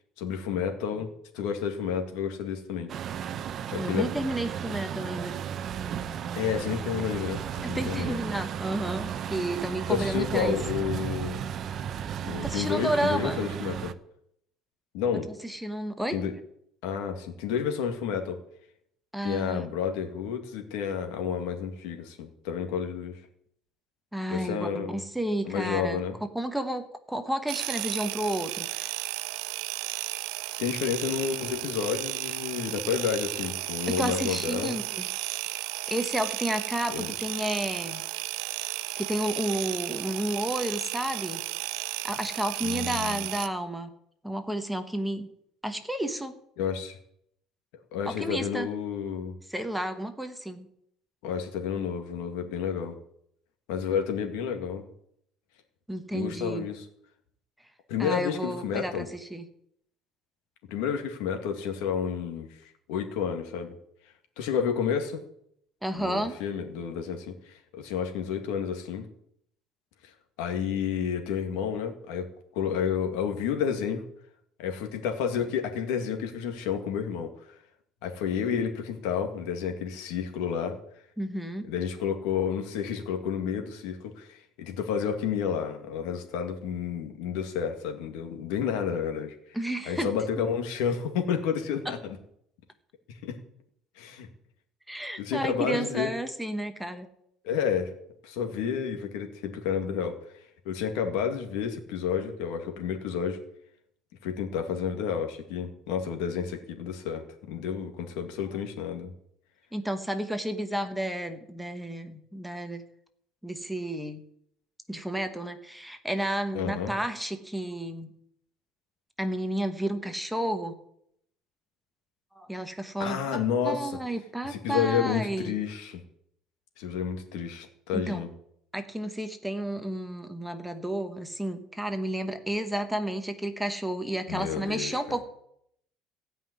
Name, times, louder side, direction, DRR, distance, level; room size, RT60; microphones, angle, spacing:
voice 1, 0.2-2.9 3.7-4.1 6.3-8.2 9.9-11.4 12.2-14.0 14.9-15.3 16.1-16.3 16.8-18.4 19.2-23.2 24.3-25.0 25.4-26.2 30.6-34.8 36.9-37.1 42.6-43.3 46.6-47.0 47.9-49.3 51.2-53.0 53.7-54.9 56.1-56.9 57.9-59.1 60.7-63.7 64.4-65.2 65.9-69.1 70.0-70.1 70.4-74.0 74.6-77.5 78.0-80.8 81.7-89.4 89.9-92.2 93.1-93.4 94.0-94.3 95.2-96.1 97.4-97.9 98.2-100.2 100.6-103.4 104.2-109.1 116.5-116.9 123.0-124.0 124.4-126.0 126.8-128.3 134.3-135.0, left 7 dB, 85° left, 4 dB, 2.1 m, -30 dB
Truck, 2.9-13.9, right 8 dB, 40° right, 0.7 m, -34 dB
voice 2, 3.8-5.4 7.6-10.6 12.4-13.4 15.1-16.2 19.1-19.7 24.1-29.0 30.5-30.6 33.9-35.1 35.9-38.0 39.0-41.4 42.0-43.9 44.2-45.3 45.6-46.4 48.1-48.7 49.5-50.7 55.9-56.7 58.0-59.5 65.8-66.4 81.2-81.7 89.5-90.1 91.8-92.0 94.9-97.1 109.7-112.8 113.4-114.2 114.9-118.1 119.2-120.8 122.3-125.5 127.9-128.3 128.7-135.2, right 1 dB, ahead, 7 dB, 1.1 m, -31 dB
sound 1, 27.5-43.5, right 18 dB, 85° right, 0.6 m, -34 dB
16.0 x 5.6 x 9.7 m, 0.72 s
cardioid pair, 150°, 0 cm